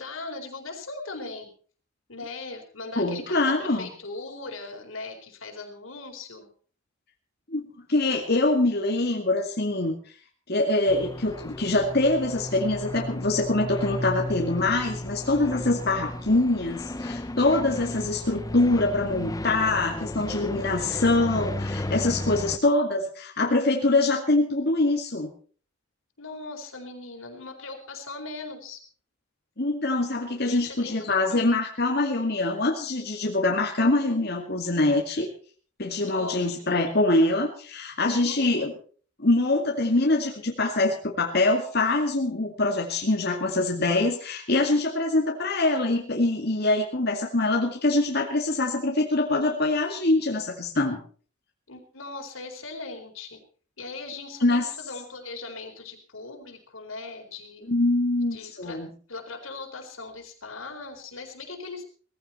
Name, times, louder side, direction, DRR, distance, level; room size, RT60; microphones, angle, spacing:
voice 1, 0.0-1.5 2.1-6.5 26.2-28.8 30.4-31.5 36.1-36.8 38.3-38.7 51.7-53.4 53.8-57.7 58.3-61.9, left 3 dB, 90° left, 3 dB, 4.4 m, -39 dB
voice 2, 3.0-3.9 7.5-9.9 10.5-25.3 29.6-35.3 35.8-38.7 39.2-51.0 54.4-54.7 57.7-58.9, left 2 dB, 50° left, 0 dB, 2.2 m, -24 dB
sound 1, 10.9-22.6, left 1 dB, 20° left, 0.8 m, -34 dB
19.0 x 15.0 x 4.3 m, 0.43 s
head